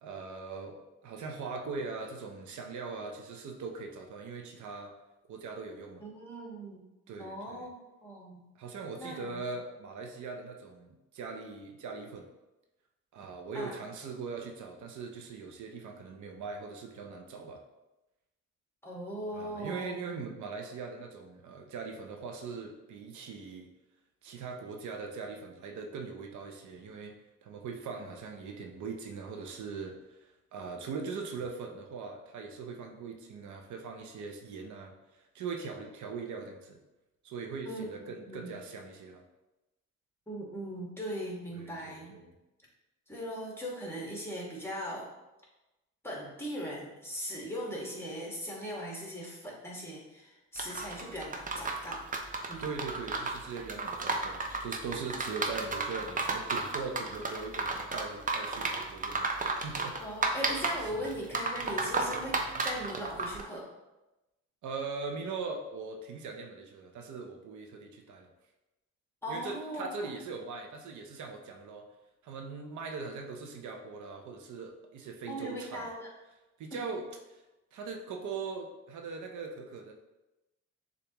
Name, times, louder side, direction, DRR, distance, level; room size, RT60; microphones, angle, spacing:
voice 1, 0.0-4.9 5.3-6.0 7.1-7.7 8.6-12.3 13.1-17.6 19.3-23.7 24.2-27.2 27.4-30.0 30.5-34.9 35.3-36.8 37.2-39.2 41.5-42.3 52.6-59.9 60.9-61.1 64.6-68.3 69.3-71.8 72.2-75.8 76.6-77.4 77.7-79.9, right 4 dB, 75° right, 3 dB, 0.7 m, -41 dB
voice 2, 6.0-6.8 7.2-8.4 9.0-9.5 13.5-13.8 18.8-20.2 37.6-38.6 40.3-42.2 43.1-45.1 46.0-52.0 52.5-52.7 60.0-62.4 62.6-63.7 69.2-70.1 75.3-76.1 76.7-76.8, equal, 10° left, -4 dB, 1.6 m, -39 dB
sound 1, 50.6-63.4, right 3 dB, 25° right, 0.6 m, -33 dB
6.7 x 2.5 x 3.0 m, 0.99 s
cardioid pair, 90°, 30 cm